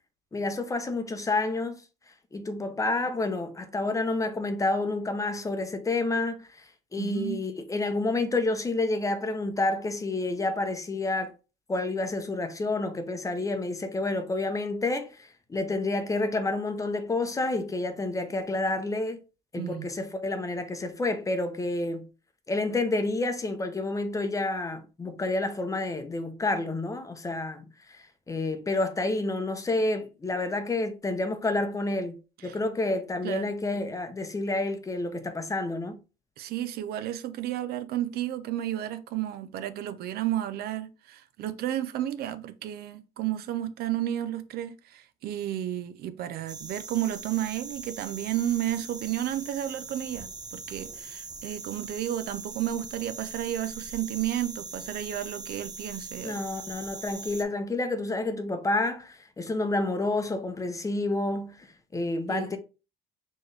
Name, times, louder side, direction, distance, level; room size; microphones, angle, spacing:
voice 1, 0.3-1.8 2.3-11.3 11.7-19.2 19.5-22.1 22.5-32.1 32.4-36.0 56.2-62.6, left 2 dB, 20° left, 0.7 m, -29 dB
voice 2, 7.0-7.4 19.6-19.9 32.4-32.6 33.2-33.5 36.4-56.4 62.3-62.6, right 12 dB, 65° right, 0.5 m, -32 dB
sound 1, 46.5-57.4, right 3 dB, 25° right, 0.8 m, -41 dB
4.4 x 3.1 x 3.2 m
cardioid pair, 110°, 17 cm